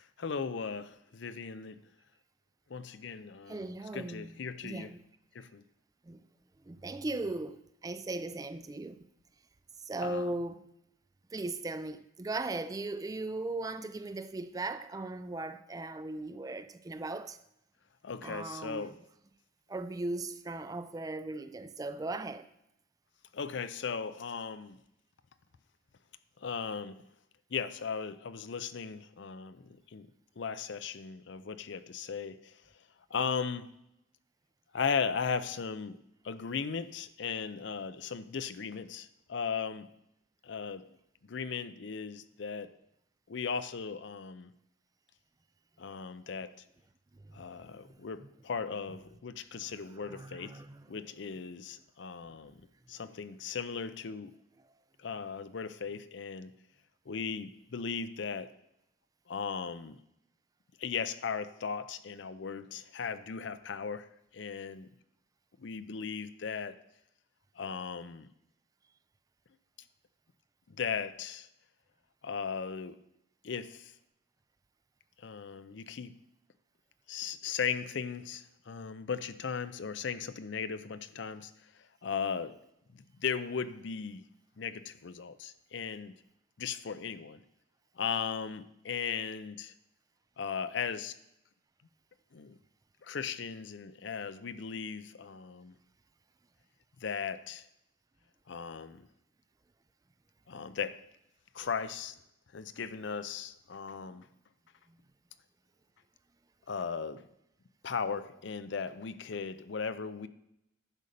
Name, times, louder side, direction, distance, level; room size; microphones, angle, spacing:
voice 1, 0.0-1.8 2.7-4.9 5.3-5.6 10.0-10.3 18.0-19.0 23.3-24.8 26.4-27.0 27.5-30.1 30.4-32.6 33.1-33.7 34.7-36.0 36.2-39.9 40.4-40.8 41.3-42.7 43.3-44.5 45.8-46.5 47.3-50.5 50.9-52.6 52.9-54.3 55.0-56.5 57.1-58.5 59.3-60.0 60.8-64.9 65.6-66.8 67.6-68.3 70.7-71.5 72.2-73.0 73.4-73.9 75.2-76.1 77.1-81.7 82.0-82.6 82.9-84.2 84.6-86.1 86.6-87.4 88.0-89.7 90.4-91.1 92.3-92.6 93.0-95.7 97.0-97.7 98.5-99.1 100.5-101.0 101.5-102.1 102.5-104.3 106.7-107.2 107.8-110.3, left 6 dB, 60° left, 0.5 m, -37 dB
voice 2, 3.5-4.3 4.6-5.0 6.1-6.2 6.7-9.1 9.8-10.6 11.3-17.4 18.2-18.9 19.7-22.5 50.0-50.8 104.1-104.2, right 2 dB, 20° right, 0.3 m, -38 dB
11.0 x 5.3 x 6.6 m
head